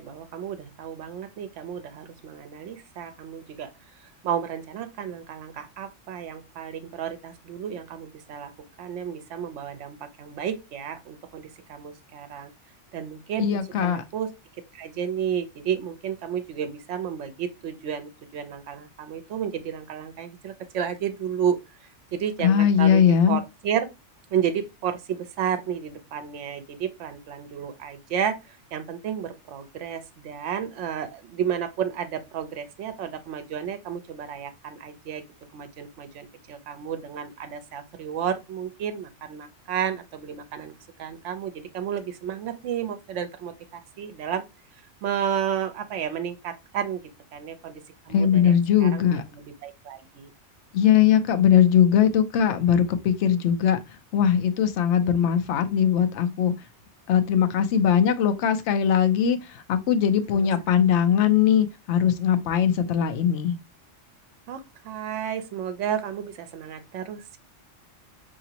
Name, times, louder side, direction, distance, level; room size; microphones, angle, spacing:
voice 1, 0.0-12.5 12.9-14.3 14.7-23.0 23.3-23.9 24.3-40.7 41.0-44.4 44.7-50.3 60.3-61.2 64.5-67.4, right 8 dB, 75° right, 1.0 m, -32 dB
voice 2, 13.4-14.0 22.4-23.4 48.1-49.2 50.7-53.8 54.1-56.5 57.1-63.6, left 8 dB, 70° left, 0.9 m, -20 dB
4.8 x 2.9 x 2.8 m
omnidirectional pair, 1.3 m